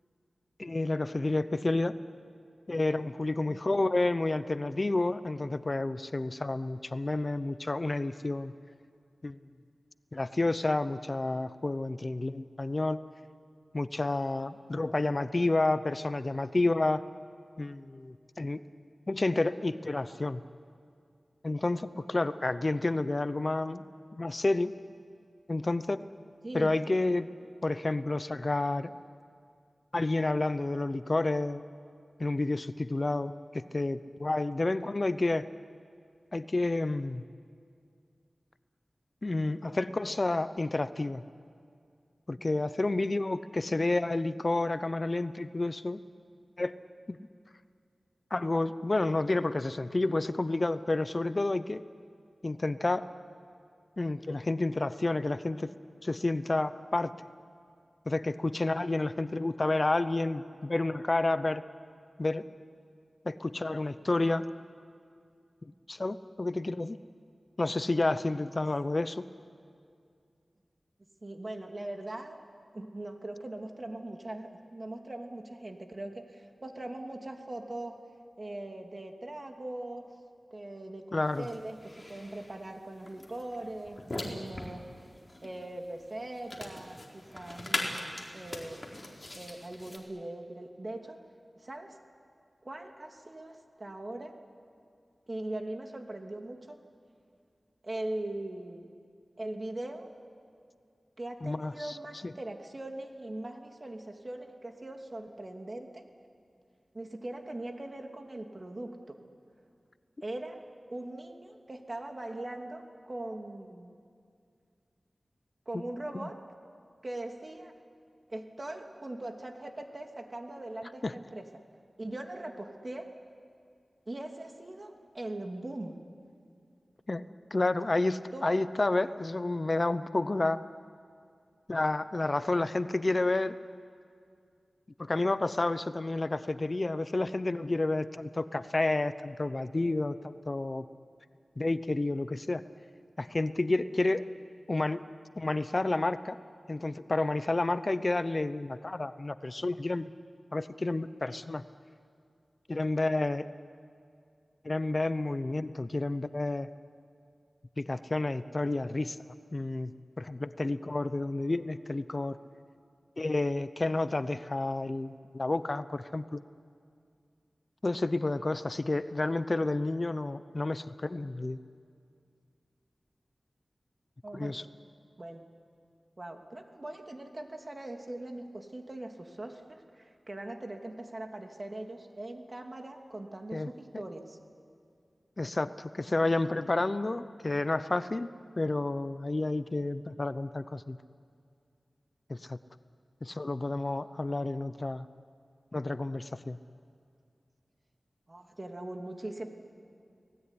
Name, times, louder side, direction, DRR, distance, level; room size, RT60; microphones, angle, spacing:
voice 1, 0.6-2.0 2.7-8.5 9.2-9.4 10.1-13.0 13.7-17.0 17.6-18.6 19.1-20.4 21.4-23.8 24.2-24.7 25.5-26.0 26.5-27.3 27.6-28.9 29.9-31.6 32.2-35.5 36.3-37.2 39.2-41.2 42.3-46.0 46.6-46.7 47.1-47.2 48.3-51.8 52.4-53.0 54.0-55.7 56.0-57.1 58.1-61.6 62.2-62.4 63.2-64.5 65.6-67.0 67.6-69.3 81.1-81.5 101.4-102.0 102.2-102.3 115.7-115.8 116.1-116.3 121.0-121.1 127.1-130.6 131.7-133.6 135.0-140.8 141.6-142.6 143.2-144.3 144.7-145.0 145.4-146.4 146.7-150.1 150.5-151.6 152.7-153.5 154.6-156.7 157.8-159.2 159.5-159.9 160.2-162.4 163.2-166.4 167.8-171.6 174.3-174.6 183.5-184.0 185.4-188.3 188.6-191.0 192.3-192.6 193.2-195.1 195.7-196.6, left 2 dB, 45° left, 13 dB, 0.8 m, -30 dB
voice 2, 3.5-3.8 26.4-26.7 71.2-72.4 72.7-78.0 78.4-80.0 80.5-81.0 81.4-84.9 85.4-88.8 89.4-91.2 91.6-92.0 92.6-94.3 95.3-96.8 97.8-99.0 99.4-100.1 101.2-106.0 106.9-109.2 110.2-110.6 110.9-113.9 115.7-116.4 117.0-117.7 118.3-121.4 122.0-123.1 124.1-126.0 128.3-128.6 174.2-174.5 175.2-175.5 176.2-184.4 198.3-199.5, right 1 dB, 40° right, 4 dB, 2.8 m, -41 dB
sound 1, 81.2-90.0, left 1 dB, 25° left, 4.6 m, -41 dB
30.0 x 19.0 x 10.0 m, 2.3 s
wide cardioid pair, 60°, 0 cm